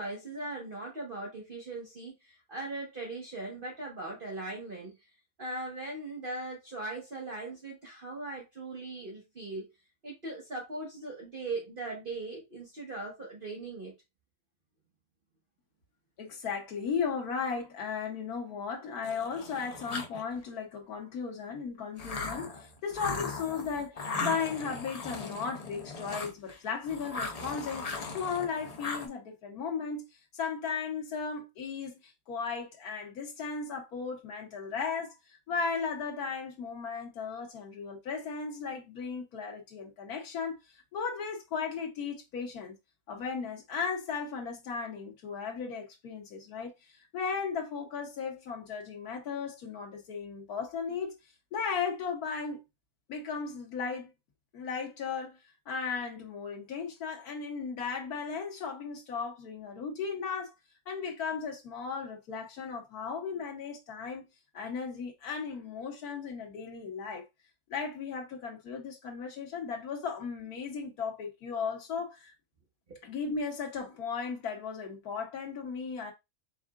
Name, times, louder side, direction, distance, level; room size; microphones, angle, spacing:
voice 1, 0.0-5.0 5.4-9.7 10.0-13.9 72.9-73.0, right 2 dB, 40° right, 1.4 m, -39 dB
voice 2, 16.2-30.1 30.3-35.2 35.5-40.6 40.9-42.7 43.1-46.7 47.1-51.2 51.5-52.6 53.1-54.1 54.5-55.4 55.7-60.5 60.9-64.3 64.5-67.2 67.7-72.3 73.0-76.1, left 5 dB, 85° left, 1.5 m, -36 dB
sound 1, 19.0-20.4 22.0-26.6 26.9-29.1, left 3 dB, 45° left, 0.5 m, -38 dB
4.8 x 3.5 x 2.4 m
omnidirectional pair, 1.5 m